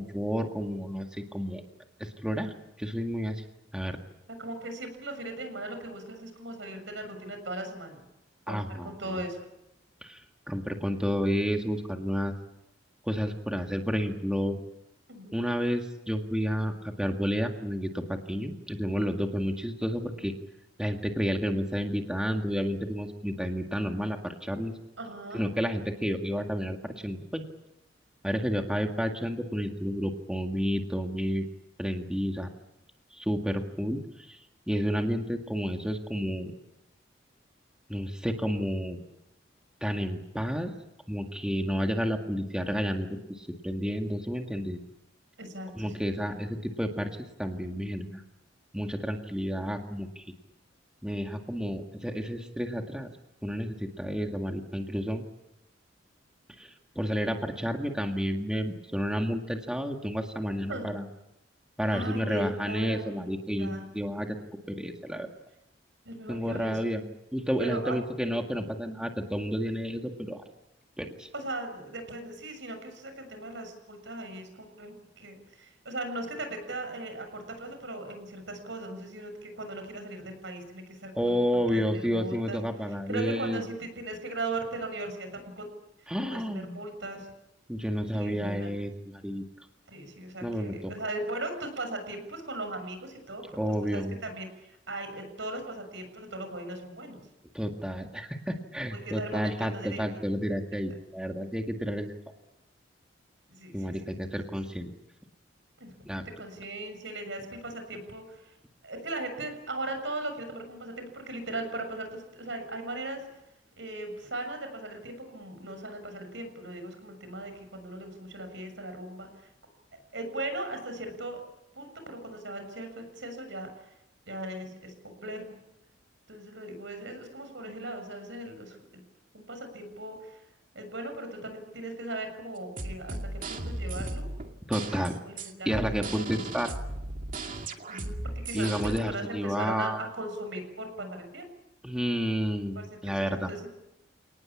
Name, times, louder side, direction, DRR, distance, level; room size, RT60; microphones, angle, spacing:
voice 1, 0.0-1.6 2.0-3.4 3.7-4.0 8.5-9.2 10.0-12.3 13.0-14.6 15.3-20.3 20.8-24.7 25.3-27.4 28.2-31.5 31.8-32.5 33.1-34.4 34.7-36.5 37.9-39.0 39.8-40.7 41.1-44.8 45.8-48.2 48.7-50.3 51.0-53.1 53.4-55.2 56.6-61.1 61.8-64.4 64.7-65.3 66.3-67.0 67.3-70.4 71.0-71.3 81.2-83.6 86.1-86.8 87.7-89.4 90.4-90.7 93.6-94.2 97.5-102.1 103.7-104.9 106.1-106.2 134.7-135.2 135.7-136.7 138.5-140.1 141.8-143.5, equal, 5° right, 3 dB, 1.9 m, -31 dB
voice 2, 4.4-8.0 8.5-9.5 15.1-15.3 25.0-25.4 45.4-46.0 46.3-46.5 60.7-60.9 61.9-63.2 63.6-63.8 66.1-66.8 67.6-68.0 71.3-82.6 83.1-85.7 86.0-87.3 88.1-88.7 89.9-93.6 93.9-97.2 98.9-100.2 103.5-104.1 104.4-104.5 105.8-105.9 106.3-108.6 108.8-113.3 113.8-119.5 120.1-121.4 121.8-123.9 124.3-125.6 126.3-129.0 129.3-130.5 130.7-134.3 135.0-136.5 137.9-141.5 142.8-143.7, right 2 dB, 75° right, 7 dB, 6.8 m, -38 dB
sound 1, 132.6-139.0, right 2 dB, 45° right, 2.3 m, -36 dB
29.0 x 19.0 x 8.7 m, 0.90 s
head